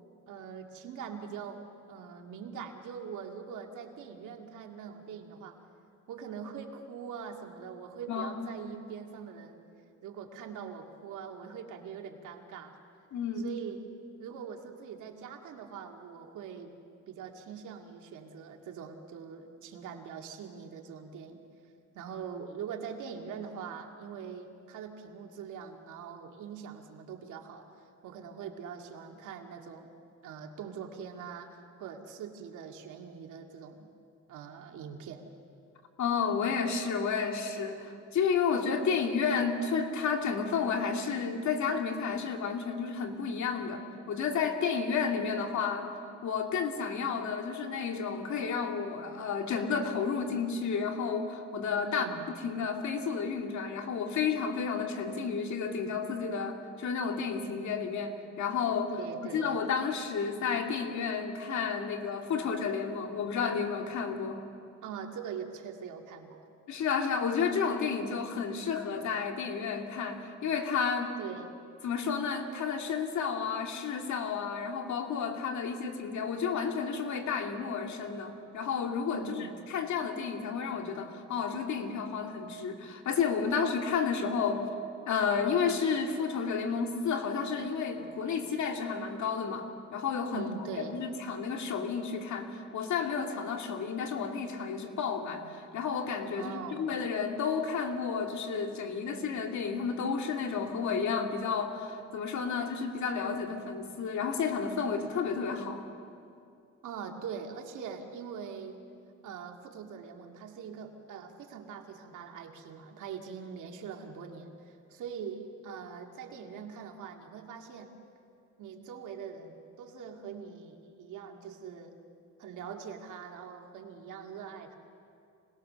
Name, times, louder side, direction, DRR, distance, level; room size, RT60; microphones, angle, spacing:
voice 1, 0.3-5.6 6.1-9.6 10.0-12.8 13.4-13.9 14.2-16.7 17.1-21.4 21.9-27.7 28.0-29.9 30.2-33.9 34.3-35.3 51.8-52.3 58.9-59.6 64.8-66.5 71.2-71.6 79.2-79.7 90.3-90.9 96.3-96.9 106.8-108.8 109.2-118.0 118.6-121.9 122.4-124.7, right 7 dB, 80° right, 3 dB, 2.2 m, -43 dB
voice 2, 8.1-8.5 13.1-13.5 36.0-45.9 46.2-58.9 59.2-64.4 66.7-71.2 71.8-84.6 85.1-105.8, left 6 dB, 70° left, 4 dB, 2.4 m, -31 dB
26.0 x 19.5 x 6.7 m, 2.5 s
cardioid pair, 90°, 30 cm